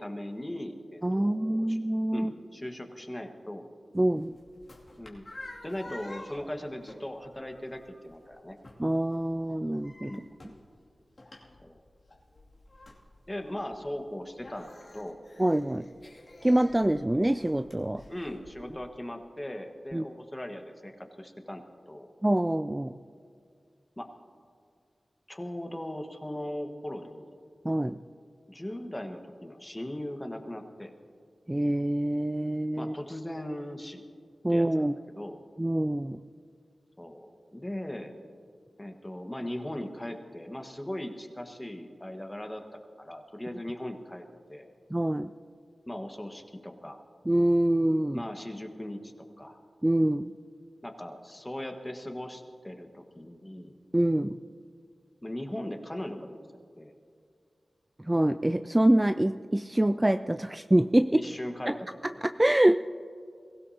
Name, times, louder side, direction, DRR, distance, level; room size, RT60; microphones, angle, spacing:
voice 1, 0.0-1.8 2.1-3.6 5.0-5.2 5.6-8.6 10.0-10.3 11.6-11.8 13.3-15.2 18.1-22.1 24.0-24.1 25.3-27.4 28.5-30.9 32.8-34.0 34.5-35.4 37.0-38.1 38.8-42.6 43.0-44.7 45.9-47.0 48.1-49.6 50.8-53.8 55.2-56.4 56.8-56.9 61.1-61.9, left 1 dB, 15° left, 4 dB, 1.4 m, -39 dB
voice 2, 1.0-2.3 3.9-4.3 8.8-10.1 15.4-15.9 16.4-18.0 19.9-20.0 22.2-22.9 27.6-28.0 31.5-32.9 34.4-35.0 35.6-36.2 44.9-45.3 47.3-48.2 49.8-50.3 53.9-54.4 58.0-61.2 61.7-61.8 62.0-62.9, right 1 dB, 15° right, 10 dB, 0.3 m, -25 dB
sound 1, 3.9-18.9, left 2 dB, 50° left, 2.5 m, -51 dB
22.5 x 16.0 x 2.8 m, 2.2 s
wide cardioid pair, 65°, 0 cm